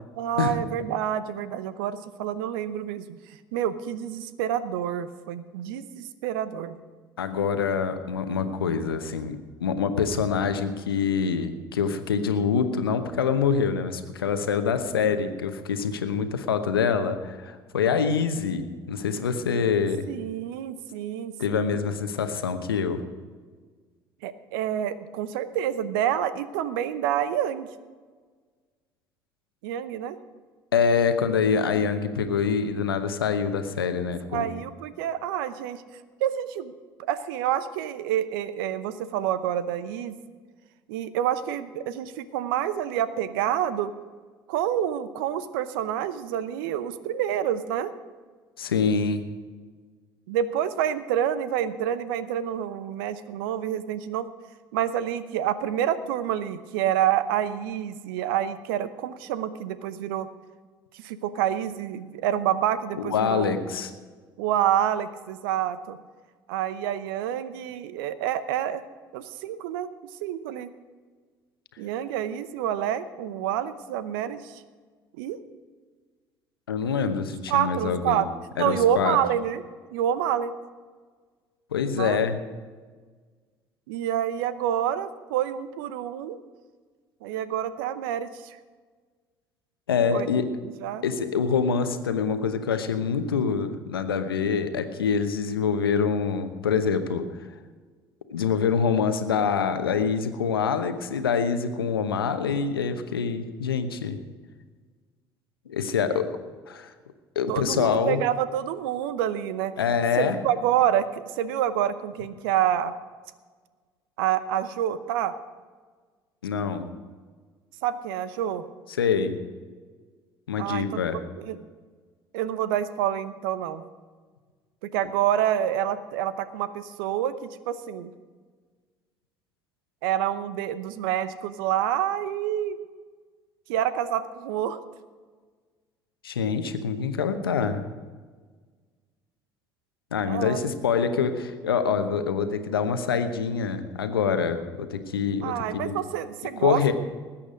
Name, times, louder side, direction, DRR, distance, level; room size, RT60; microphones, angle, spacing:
voice 1, 0.2-3.2 3.5-6.8 20.1-21.7 24.2-27.7 29.6-30.2 34.3-35.8 36.2-36.7 37.0-40.2 40.9-43.9 44.5-47.9 50.3-54.3 54.7-60.3 60.9-63.6 64.4-66.0 66.5-68.8 69.1-69.9 70.2-70.7 71.8-74.6 75.2-75.4 77.5-78.3 78.6-79.6 79.9-80.5 81.9-82.2 83.9-86.4 87.2-88.6 90.1-90.3 90.6-91.1 107.5-109.7 110.2-112.9 114.2-115.3 117.8-118.7 120.6-121.0 121.4-121.6 122.3-123.8 124.8-127.3 127.7-128.1 130.0-132.8 133.7-134.8 140.2-140.7 145.4-146.9, right 10 dB, 75° right, 14 dB, 0.8 m, -28 dB
voice 2, 7.2-20.1 21.4-23.0 30.7-34.5 48.6-49.2 63.0-63.9 76.7-78.3 78.6-79.2 81.7-82.4 89.9-90.5 91.0-97.3 98.3-104.2 105.7-106.3 106.7-106.9 107.3-108.2 109.8-110.4 116.4-116.9 119.0-119.4 120.5-121.2 136.2-137.8 140.1-146.0 146.6-146.9, left 6 dB, 85° left, 9 dB, 1.0 m, -25 dB
20.0 x 8.8 x 5.1 m, 1.5 s
hypercardioid pair, 60°, 12 cm